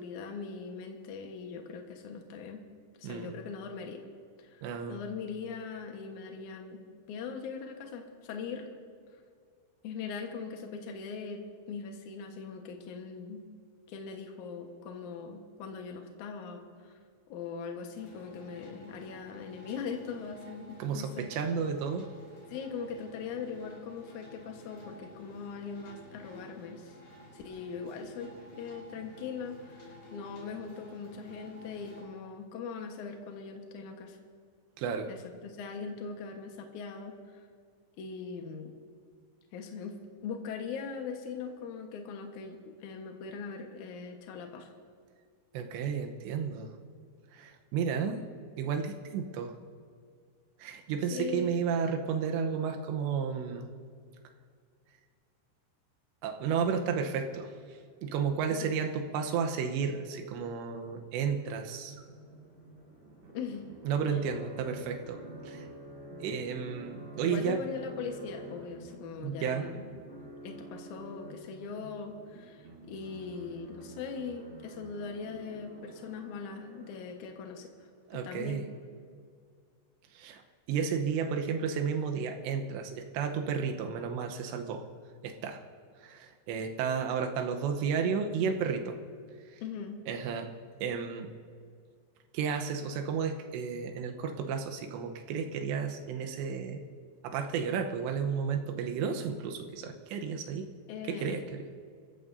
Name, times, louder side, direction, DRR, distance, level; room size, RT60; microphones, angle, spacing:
voice 1, 0.0-2.6 3.0-4.0 4.4-6.8 7.1-8.7 9.8-13.5 13.9-17.0 17.3-21.5 22.5-26.9 27.3-34.2 35.1-37.4 38.0-38.7 39.5-40.0 40.2-44.7 51.1-51.5 58.6-58.7 63.3-63.7 64.1-64.2 67.2-69.8 70.4-77.7 78.1-78.7 89.6-90.0 100.9-101.4, left 5 dB, 65° left, 3 dB, 2.0 m, -41 dB
voice 2, 3.0-3.3 4.6-5.1 20.8-22.1 34.8-35.1 45.5-46.7 47.3-48.3 48.6-49.5 50.6-53.7 56.2-57.5 58.0-62.0 63.9-65.2 65.5-65.7 66.2-67.6 69.2-69.7 78.1-78.6 80.1-80.4 80.7-84.8 85.2-85.6 86.0-89.0 89.5-89.6 90.1-91.3 92.3-96.8 97.2-100.7 101.1-101.7, right 6 dB, 80° right, 4 dB, 3.1 m, -32 dB
sound 1, 17.9-32.0, left 1 dB, 45° left, 5.8 m, -53 dB
sound 2, 61.4-77.4, equal, 20° left, 2.3 m, -50 dB
sound 3, 62.0-76.1, right 3 dB, 55° right, 1.8 m, -52 dB
28.0 x 15.0 x 2.7 m, 2.1 s
omnidirectional pair, 5.2 m